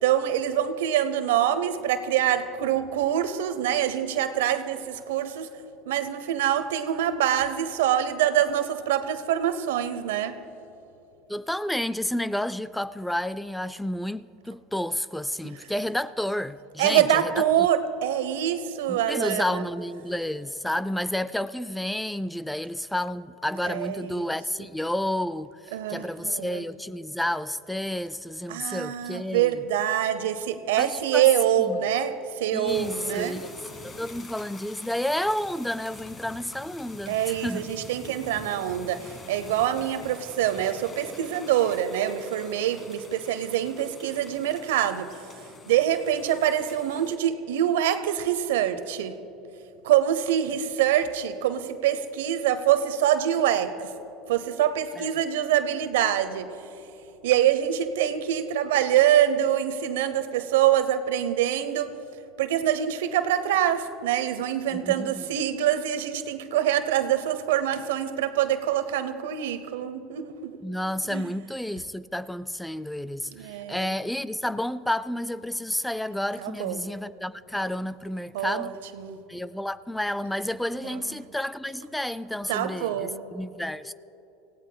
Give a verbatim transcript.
Então, eles vão criando nomes para criar cursos, né? E a gente ir atrás desses cursos, mas no final tem uma base sólida das nossas próprias formações, né? Totalmente. Esse negócio de copywriting eu acho muito tosco, assim, porque é redator. Gente, é redator, é, redator. É isso. Não precisa usar o nome em inglês, sabe? Mas é porque é o que vende. Daí eles falam agora é. muito do S E O, uhum. que é para você otimizar os textos e não ah, sei o quê. Verdade, esse S E O, assim, né? S E O, isso, né? Isso. Tá todo mundo falando disso. Daí é onda, né? Eu vou entrar nessa onda. É isso, a gente tem que entrar na onda. É igual a minha profissão, né? Eu sou pesquisadora, né? Eu me formei, me especializei em pesquisa de mercado. De repente apareceu um monte de U X Research. Como se research, como se pesquisa fosse só de U X. Fosse só pesquisa de usabilidade. E aí a gente tem que ir trabalhando, ensinando as pessoas, aprendendo... Porque senão a gente fica para trás, né? Eles vão inventando siglas e a gente tem que correr atrás dessas formações para poder colocar no currículo. Nossa, é muito isso que está acontecendo, Iris. É. É, Iris, tá bom o papo, mas eu preciso sair agora, que tá minha bom. vizinha vai me dar uma carona pro mercado. Ótimo. Aí eu vou lá com ela, mas depois a gente se troca mais ideia, então, tá sobre bom. esse universo.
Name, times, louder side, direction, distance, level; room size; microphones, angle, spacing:
voice 1, 0.0-5.5 5.9-10.4 16.8-19.7 23.6-24.3 25.7-26.6 28.5-33.4 37.1-45.1 45.7-49.2 49.8-53.9 54.3-56.5 57.2-61.9 62.4-70.6 71.0-71.3 73.3-74.0 76.4-76.9 78.3-79.2 80.8-81.3 82.5-83.2, right 11 dB, 85° right, 0.8 m, -25 dB
voice 2, 11.3-17.4 18.9-29.5 30.8-31.3 31.6-31.8 32.5-33.5 33.8-37.2 37.4-37.7 64.7-65.2 70.6-78.8 79.3-83.9, left 1 dB, 5° left, 0.4 m, -30 dB
sound 1, 32.7-47.2, left 3 dB, 30° left, 1.6 m, -46 dB
26.5 x 16.5 x 2.3 m
supercardioid pair, 95°, 0 cm